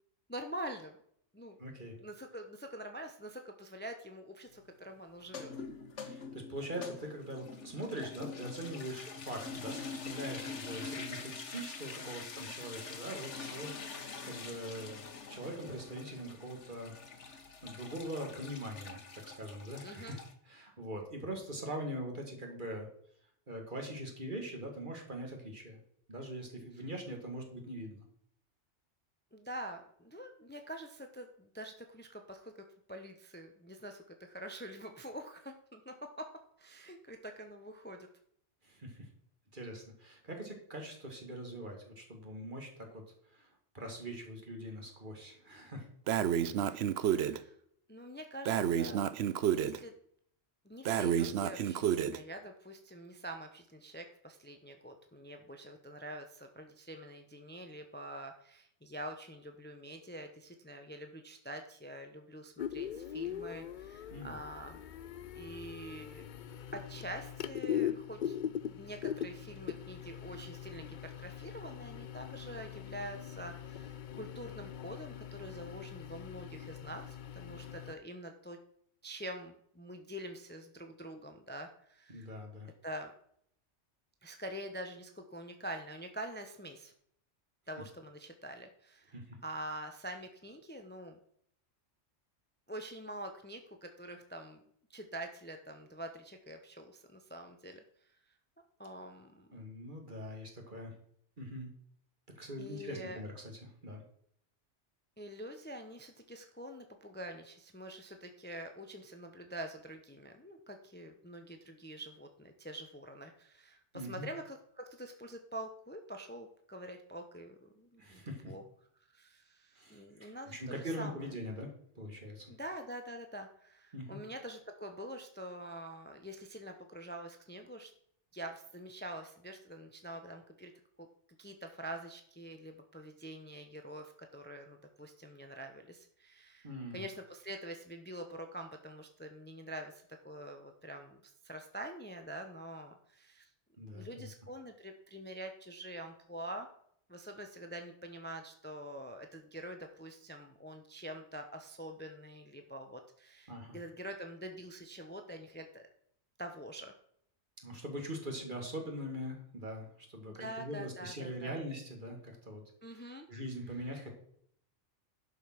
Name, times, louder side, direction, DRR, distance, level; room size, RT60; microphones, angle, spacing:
voice 1, 0.3-1.0 1.3-1.6 2.0-5.5 19.8-20.2 29.3-38.1 47.1-47.6 47.9-49.1 49.5-50.0 50.6-64.8 65.3-66.3 66.7-68.4 68.7-78.6 79.0-82.4 82.8-83.1 84.2-86.9 87.7-91.2 92.7-94.6 94.9-97.8 98.8-99.6 102.6-103.2 105.2-118.6 119.0-121.3 122.5-127.9 128.3-130.7 131.0-131.1 131.4-143.5 143.9-146.7 147.1-155.9 156.4-156.9 160.3-161.6 162.8-163.3, right 1 dB, 10° left, 6 dB, 0.8 m, -46 dB
voice 2, 1.6-2.0 6.0-16.9 17.2-22.9 23.5-25.8 26.1-28.0 38.6-39.1 39.5-43.0 43.3-45.9 46.5-46.9 64.1-64.4 82.1-82.7 89.1-89.4 99.5-101.0 101.4-101.7 102.4-104.0 113.9-114.3 118.0-118.5 119.8-122.5 123.9-124.2 136.6-137.0 143.8-144.3 153.5-153.8 157.6-162.6 162.9-164.1, equal, 45° right, 2 dB, 2.3 m, -42 dB
sound 1, 5.2-20.3, left 5 dB, 80° left, 1.5 m, -45 dB
Breathing, 46.1-47.4 48.4-49.8 50.8-52.2, right 9 dB, 65° right, 0.8 m, -30 dB
sound 2, 62.6-77.9, left 9 dB, 55° left, 0.5 m, -41 dB
11.5 x 5.3 x 6.1 m, 0.65 s
omnidirectional pair, 1.2 m